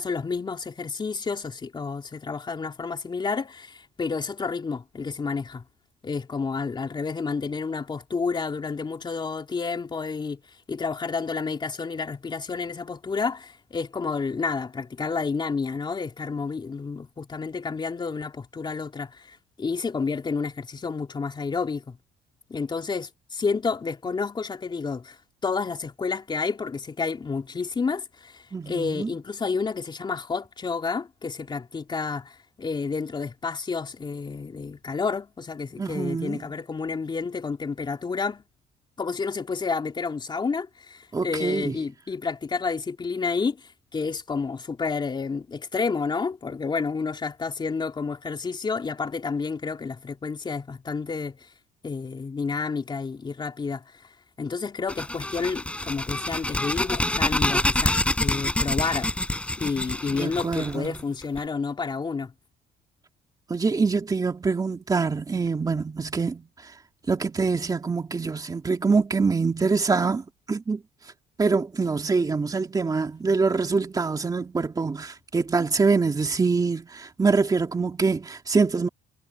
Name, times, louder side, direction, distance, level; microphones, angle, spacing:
voice 1, 0.0-5.6 6.0-10.4 10.7-22.0 22.5-25.2 25.4-38.4 39.0-51.5 51.8-54.0 54.4-59.1 59.6-62.3, left 4 dB, 25° left, 3.2 m, -30 dB
voice 2, 28.5-29.1 35.8-36.5 41.1-41.7 60.1-61.0 63.5-66.7 67.1-70.8 71.4-78.9, right 4 dB, 20° right, 2.4 m, -25 dB
sound 1, 54.9-61.4, left 1 dB, 5° left, 6.6 m, -26 dB
cardioid pair, 110°, 17 cm